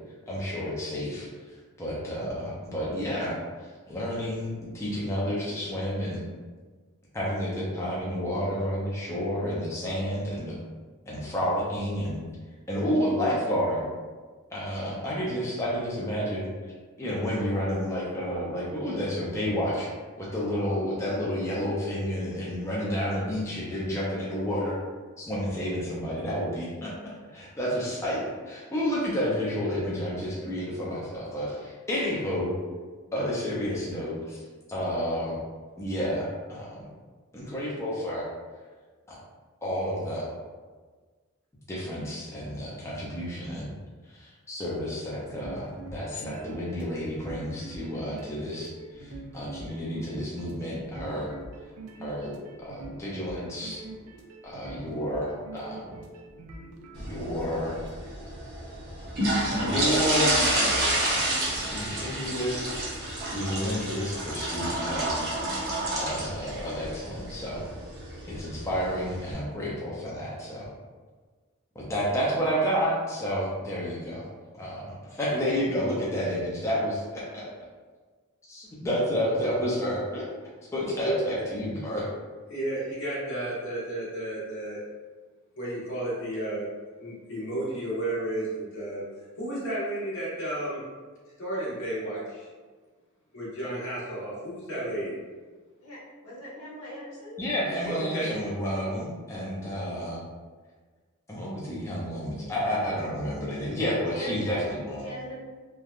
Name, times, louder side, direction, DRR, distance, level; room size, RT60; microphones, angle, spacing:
voice 1, 0.3-1.3 1.8-6.2 7.1-10.6 11.1-12.2 12.7-13.8 14.5-16.5 17.0-19.9 20.2-24.8 25.2-32.5 33.1-34.4 34.7-35.4 35.8-36.9 37.3-38.3 39.6-40.3 41.7-43.7 44.1-51.3 52.0-52.3 52.6-53.8 54.4-56.0 57.0-57.7 59.5-60.7 61.1-61.3 61.7-62.8 63.3-65.3 65.9-67.6 68.2-70.7 71.8-77.4 78.5-80.3 80.7-82.1 97.4-100.2 101.3-105.0, equal, 15° left, -6 dB, 0.5 m, -30 dB
sound 1, 45.2-58.1, right 2 dB, 80° right, 0.4 m, -44 dB
sound 2, 56.9-69.3, right 1 dB, 50° right, 0.8 m, -29 dB
voice 2, 82.5-84.8 85.6-86.7 87.0-89.0 89.4-90.8 91.4-92.5 93.3-95.1 97.8-98.3, right 1 dB, 60° left, -8 dB, 1.1 m, -32 dB
voice 3, 95.8-97.4 98.1-98.3 104.1-104.7 105.0-105.3, equal, 90° left, -7 dB, 1.0 m, -39 dB
3.2 x 2.2 x 2.4 m, 1.4 s
head